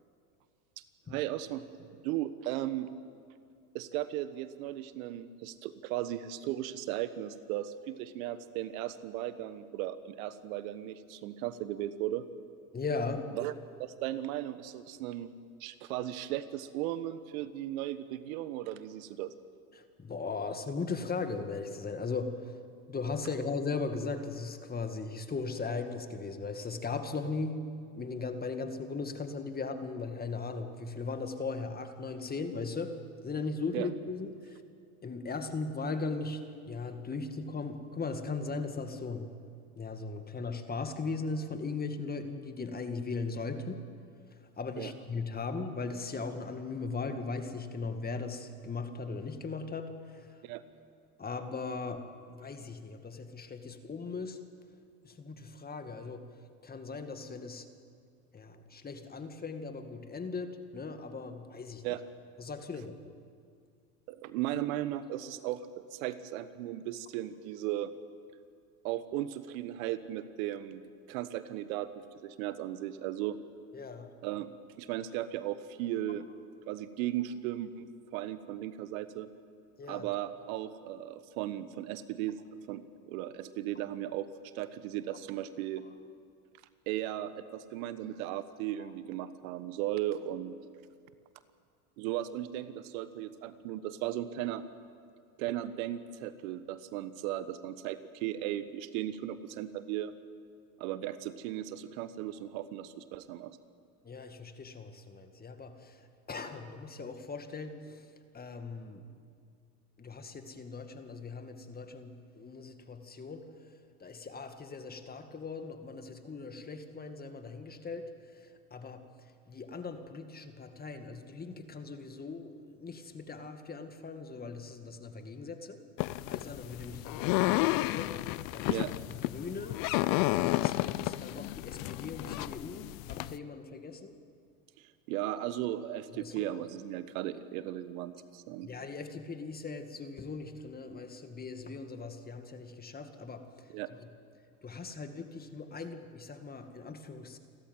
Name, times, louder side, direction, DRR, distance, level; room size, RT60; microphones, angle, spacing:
voice 1, 1.1-1.6 2.0-2.9 3.7-12.2 13.4-13.5 13.8-15.3 15.6-19.3 33.7-33.9 44.8-44.9 50.4-50.6 61.8-62.0 64.1-67.9 68.8-70.8 71.1-73.4 74.2-76.3 76.7-79.3 79.9-82.4 82.7-84.3 84.5-85.8 86.9-90.5 92.0-94.6 95.4-100.1 100.8-103.6 128.7-128.9 134.8-138.7 143.7-143.9, right 13 dB, 65° right, 13 dB, 1.3 m, -36 dB
voice 2, 12.7-13.3 19.7-34.6 35.0-39.4 39.8-43.8 44.3-50.5 51.2-52.0 52.3-54.4 55.0-56.3 56.6-57.7 58.3-62.0 62.4-63.1 73.7-74.1 79.8-80.1 88.8-88.9 104.0-109.1 110.0-125.8 126.3-134.2 136.1-136.5 138.6-144.1 144.6-147.4, left 4 dB, 20° left, 7 dB, 2.1 m, -39 dB
sound 1, 126.0-133.4, left 18 dB, 50° left, 0.7 m, -31 dB
28.5 x 13.0 x 9.3 m, 2.2 s
hypercardioid pair, 90°, 45 cm